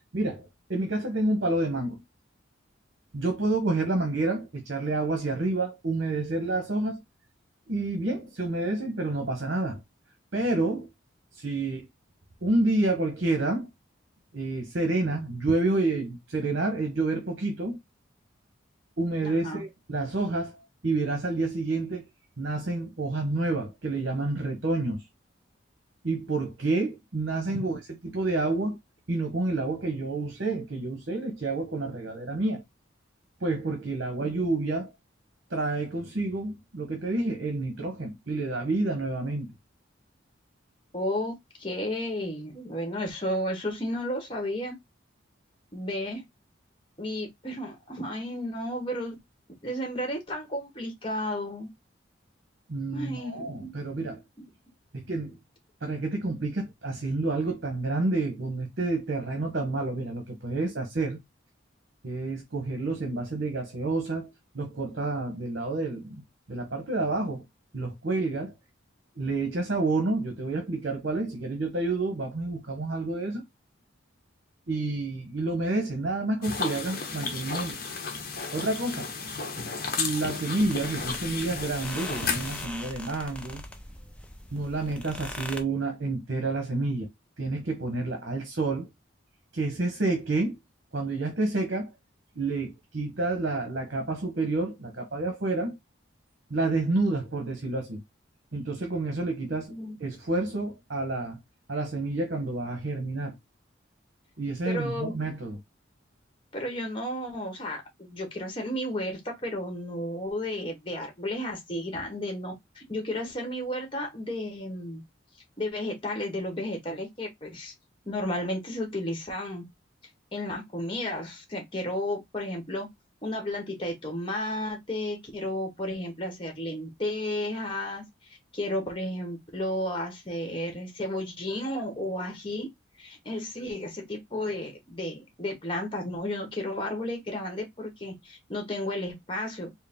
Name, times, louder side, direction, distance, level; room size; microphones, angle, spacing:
voice 1, 0.1-2.0 3.1-7.0 7.7-9.8 10.3-10.9 11.4-11.8 12.4-13.7 14.3-17.8 19.0-20.5 20.8-22.0 22.4-25.0 26.0-27.8 28.0-28.8 29.1-32.6 33.4-34.9 35.5-39.5 52.7-54.2 54.9-55.4 55.8-61.2 62.0-66.2 66.5-67.4 67.7-68.5 69.2-73.4 74.7-77.8 78.5-79.1 80.0-83.6 84.5-87.1 87.4-88.9 89.5-90.6 90.9-91.9 92.4-95.8 96.5-98.0 98.5-99.7 100.0-101.4 101.7-103.3 104.4-105.6, right 2 dB, 60° right, 1.0 m, -29 dB
voice 2, 19.2-19.6 40.9-44.8 45.7-46.2 47.0-49.2 49.6-51.7 52.9-53.7 99.7-100.0 104.6-105.2 106.5-115.0 115.6-117.7 118.0-119.6 120.3-122.9 123.2-128.0 128.5-132.7 133.0-139.7, left 1 dB, 25° left, 1.0 m, -33 dB
sound 1, 76.4-82.7, left 4 dB, 50° left, 0.9 m, -33 dB
sound 2, 80.6-85.6, left 1 dB, 5° left, 0.4 m, -41 dB
4.6 x 2.1 x 3.5 m
head